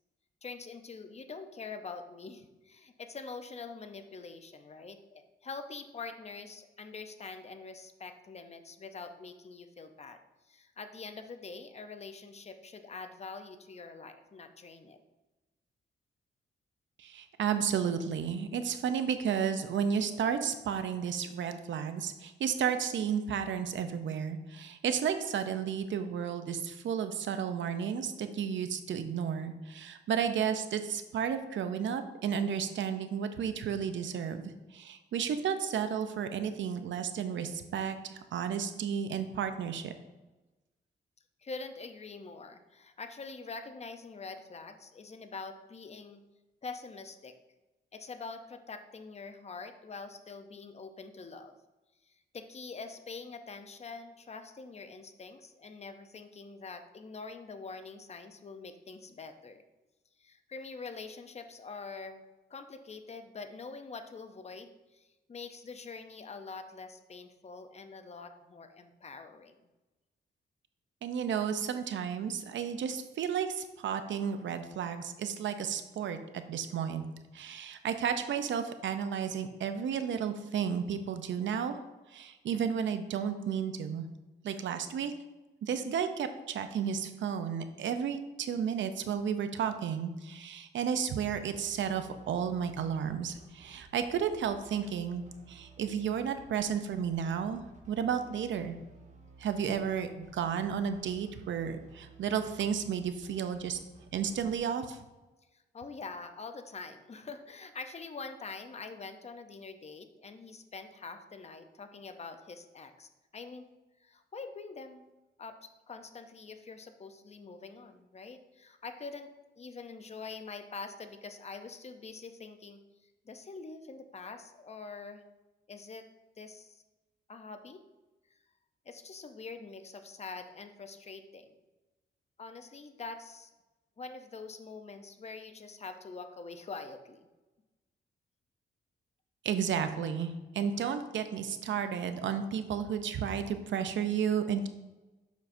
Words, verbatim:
turns into "you don't care about me." It's emotional manipulation, right? Healthy partners understand and respect limits without making you feel bad. At the end of the day, a relationship should add value to your life, not drain it. Absolutely. It's funny because when you start spotting these red flags, you start seeing patterns everywhere. It's like suddenly the world is full of subtle warnings that you used to ignore. But I guess that's part of growing up and understanding what we truly deserve. We should not settle for anything less than respect, honesty, and partnership. Couldn't agree more. Actually, recognizing red flags isn't about being pessimistic. It's about protecting your heart while still being open to love. The key is paying attention, trusting your instincts, and never thinking that ignoring the warning signs will make things better. For me, relationships are complicated, but knowing what to avoid makes the journey a lot less painful and a lot more empowering. And you know, sometimes I just feel like spotting red flags is like a sport at this point. I catch myself analyzing every little thing people do now, even when I don't mean to. Like last week, this guy kept checking his phone every two minutes while we were talking, and I swear it set off all my alarms. I couldn't help thinking, if you're not present for me now, what about later? Have you ever gone on a date where little things made you feel just instantly off? Oh yeah, all the time. Actually, one time I went on a dinner date and he spent half the night talking about his ex. I mean, why bring them up constantly if you're supposedly moving on, right? I couldn't even enjoy my pasta because I was too busy thinking, does he live in the past or is it this a hobby? It's just a weird mix of sad and frustrating. Honestly, that's one of those moments where you just have to walk away quietly. Exactly. And don't get me started on people who try to pressure you and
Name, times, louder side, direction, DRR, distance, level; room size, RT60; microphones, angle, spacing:
voice 1, 0.4-10.2 10.4-15.0 41.4-46.2 46.6-47.3 47.9-51.5 52.0-59.6 60.2-62.2 62.5-69.7 105.5-113.7 114.0-115.1 115.4-119.3 119.6-125.2 125.7-126.1 126.4-126.8 127.3-127.8 128.3-128.4 128.9-131.5 132.4-133.5 134.0-137.3, left 4 dB, 35° left, 8 dB, 0.6 m, -45 dB
voice 2, 17.0-39.9 71.0-77.0 77.3-81.7 82.1-84.0 84.4-85.1 85.6-95.2 95.5-97.6 97.9-98.8 99.4-103.8 104.1-105.0 139.4-144.7, right 7 dB, 75° right, 9 dB, 0.6 m, -32 dB
sound 1, 91.3-104.6, right 4 dB, 40° right, 1.2 m, -56 dB
7.1 x 5.6 x 2.6 m, 1.1 s
cardioid pair, 90°, 20 cm